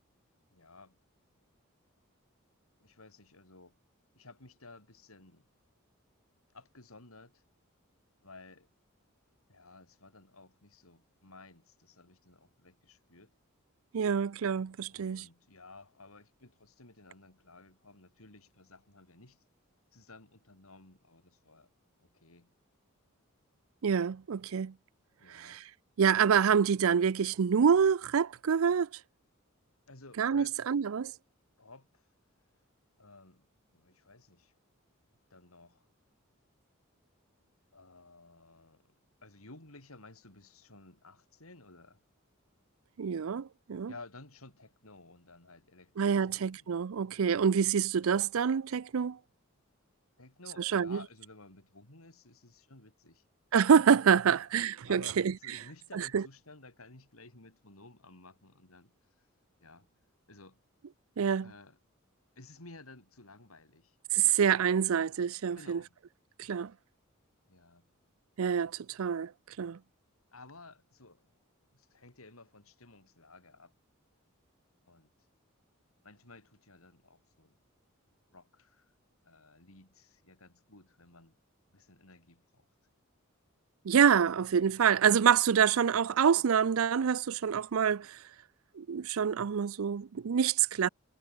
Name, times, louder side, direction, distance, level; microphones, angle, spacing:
voice 1, 0.5-1.0 2.8-3.8 4.1-5.5 6.5-7.4 8.2-8.7 9.5-13.4 14.9-19.4 19.9-21.7 22.0-22.5 25.2-25.7 29.9-30.6 31.6-32.1 33.0-34.5 35.3-35.9 37.7-38.9 39.2-42.0 43.9-46.7 50.2-53.2 54.3-54.6 54.9-59.3 59.6-59.9 60.3-60.6 61.4-61.8 62.4-64.0 65.5-66.0 67.5-67.9 70.3-71.3 71.7-73.7 74.8-75.1 76.0-77.6 78.3-78.9 79.2-81.4 81.7-82.7, left 3 dB, 90° left, 5.4 m, -55 dB
voice 2, 13.9-15.2 23.8-24.7 25.3-25.6 26.0-28.9 30.2-31.1 43.0-43.9 46.0-49.2 50.6-51.0 53.5-55.3 55.9-56.2 61.2-61.5 64.1-65.8 66.4-66.7 68.4-69.8 83.8-88.2 88.8-90.9, right 7 dB, 80° right, 0.5 m, -27 dB
head